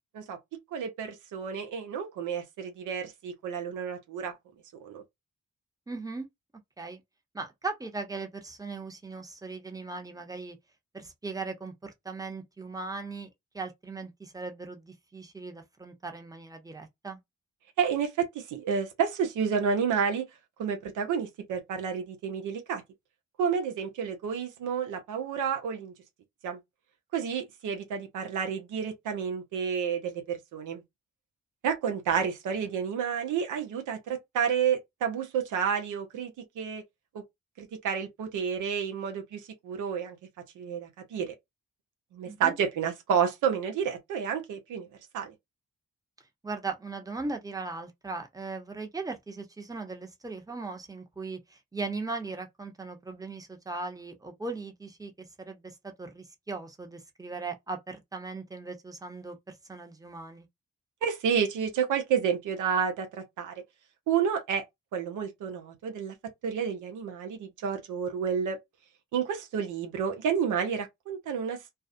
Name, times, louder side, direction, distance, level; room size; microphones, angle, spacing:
voice 1, 0.7-4.3 4.7-5.0 17.8-20.3 20.6-22.8 23.4-25.9 26.4-26.6 27.1-30.8 31.6-36.8 37.6-40.2 40.6-41.3 42.1-44.9 45.1-45.3 61.0-63.5 64.1-64.6 64.9-66.1 66.4-68.6 69.1-71.7, right 7 dB, 90° right, 0.7 m, -30 dB
voice 2, 5.9-6.3 6.8-7.0 7.3-10.6 10.9-13.3 13.5-17.2 42.2-42.5 46.4-60.5, right 3 dB, 10° right, 0.8 m, -38 dB
2.3 x 2.1 x 2.5 m
supercardioid pair, 45°, 30 cm